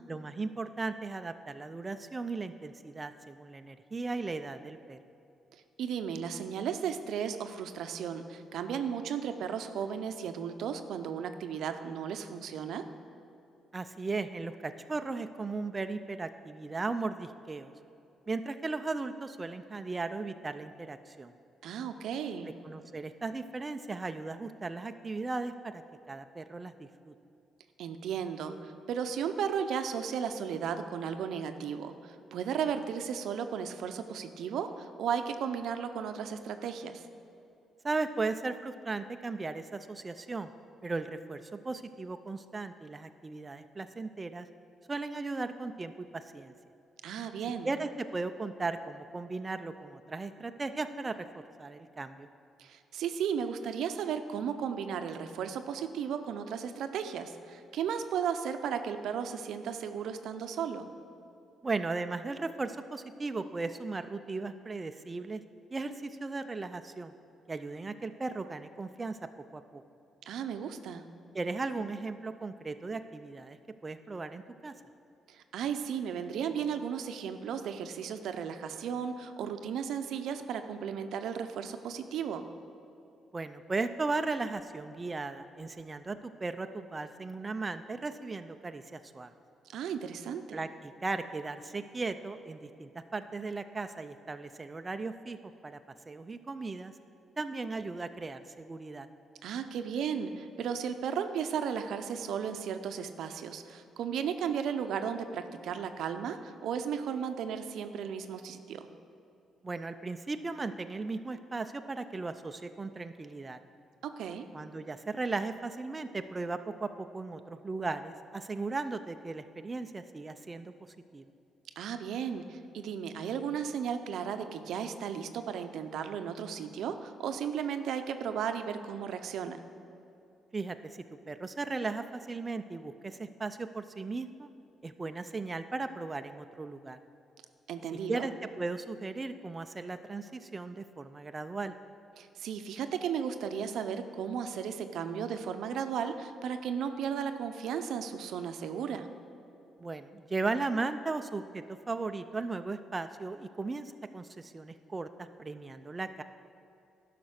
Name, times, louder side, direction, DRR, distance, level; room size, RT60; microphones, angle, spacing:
voice 1, 0.1-5.0 13.7-17.7 18.3-21.3 22.4-25.8 26.1-27.1 37.8-40.5 40.8-44.5 44.9-46.5 47.6-52.3 61.6-65.4 65.7-67.1 67.5-69.2 69.5-69.8 71.3-73.6 73.8-74.7 83.3-89.3 90.5-95.8 96.1-96.9 97.4-99.1 109.6-113.6 114.5-120.7 121.1-121.2 130.5-134.5 134.8-137.0 138.1-141.7 149.8-156.2, right 3 dB, 25° right, 8 dB, 0.4 m, -37 dB
voice 2, 5.8-12.9 21.6-22.5 27.8-37.0 47.0-47.7 52.6-60.9 70.3-71.0 75.3-82.5 89.7-90.6 99.4-108.9 114.0-114.5 121.8-129.6 137.7-138.3 142.2-149.1, right 7 dB, 75° right, 8 dB, 0.6 m, -35 dB
11.5 x 5.8 x 6.4 m, 2.7 s
cardioid pair, 90°, 0 cm